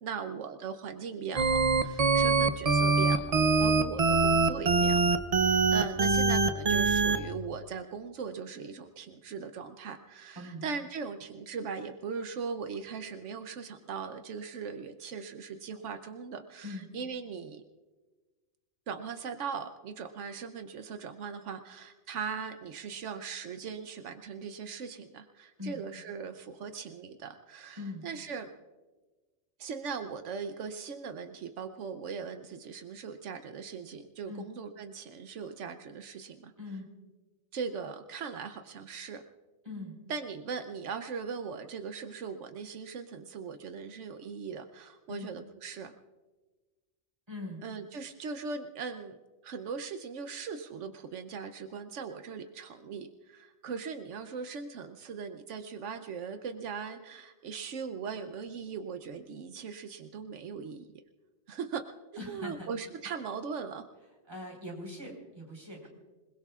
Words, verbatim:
那我的环境变了，身份角色变了，包括我的工作也变了。那那现在可能就是属于我在工作就是一种停滞的状态。嗯。但是这种停滞吧，也不是说我一开始没有设想到的，这个是也切实是计划中的。嗯。因为你转换赛道，你转换身份角色转换的话，它你是需要时间去完成这些事情的，这个嗯。是符合情理的。但嗯。是现在我的一个新的问题，包括我也问自己什么是有价值的事情，就是工嗯。作赚钱是有价值的事情吗？嗯。这个看来好像是。嗯。但你问你要是问我这个是不是我内心深层次，我觉得人生有意义的，我觉得嗯。不是。嗯。嗯，就是就是说，嗯，很多事情就世俗的普遍价值观在我这里成立。可是你要说深层次的，你再去挖掘更加虚无啊，有没有意义，我觉得一切事情都没有意义。我是不是太矛盾了？呃，也不是也不是。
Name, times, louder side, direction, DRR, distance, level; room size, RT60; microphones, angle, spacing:
voice 1, 0.0-5.0 5.4-17.6 18.9-28.5 29.6-36.5 37.5-39.2 40.1-45.9 47.6-49.2 49.4-60.9 61.5-61.8 62.2-63.8, right 6 dB, 85° right, 7 dB, 1.1 m, -39 dB
sound 1, 1.4-7.2, right 4 dB, 40° right, 0.7 m, -23 dB
voice 2, 47.3-47.6 62.2-62.7 64.3-65.9, left 2 dB, 20° right, -1 dB, 4.5 m, -41 dB
27.0 x 20.5 x 2.4 m, 1.3 s
omnidirectional pair, 1.2 m